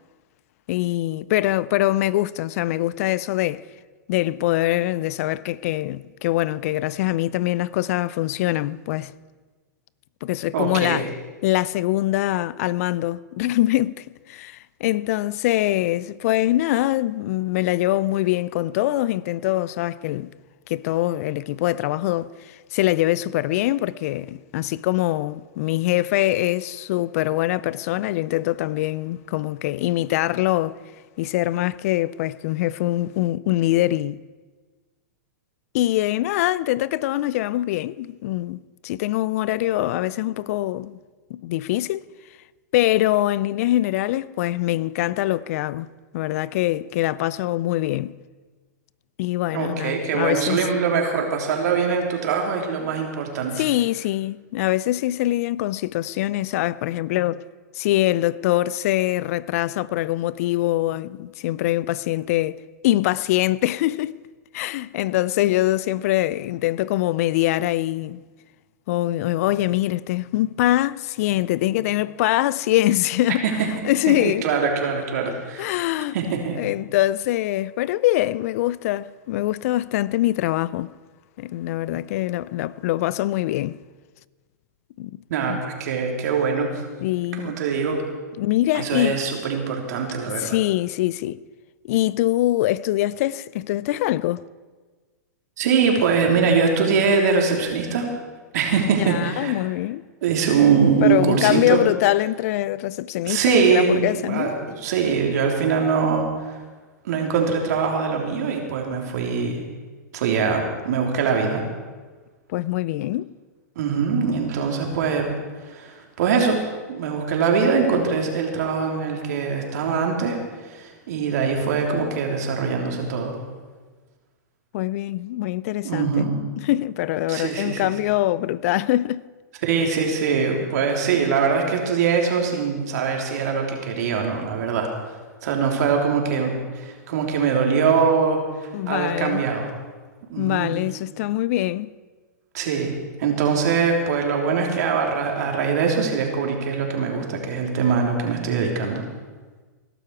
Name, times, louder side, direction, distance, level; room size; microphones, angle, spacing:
voice 1, 0.7-3.6 4.1-9.1 10.2-11.1 11.4-20.3 20.7-30.8 31.2-34.2 35.7-41.0 41.3-42.0 42.7-45.9 46.1-48.1 49.2-50.6 53.6-57.4 57.7-64.2 64.5-68.2 68.9-73.4 73.8-74.5 75.3-76.1 76.6-80.9 81.4-83.8 85.0-85.2 85.5-85.6 87.0-87.5 88.4-89.2 90.4-91.4 91.8-94.4 99.0-100.0 101.0-104.5 112.5-113.3 124.7-126.3 126.6-129.2 138.7-139.4 140.4-141.9, left 15 dB, 55° left, 0.4 m, -23 dB
voice 2, 10.5-11.0 49.5-53.6 73.4-73.7 74.1-75.7 76.1-76.6 85.3-86.7 87.4-88.0 88.7-90.6 95.6-98.0 98.5-99.5 100.2-101.8 103.2-104.0 104.3-106.6 107.0-109.6 110.1-111.6 113.7-116.6 116.9-123.3 125.8-126.4 127.3-127.9 129.6-134.9 135.4-139.7 140.3-140.7 142.5-149.0, right 5 dB, 65° right, 3.4 m, -22 dB
20.5 x 12.0 x 4.8 m
hypercardioid pair, 115°, 10 cm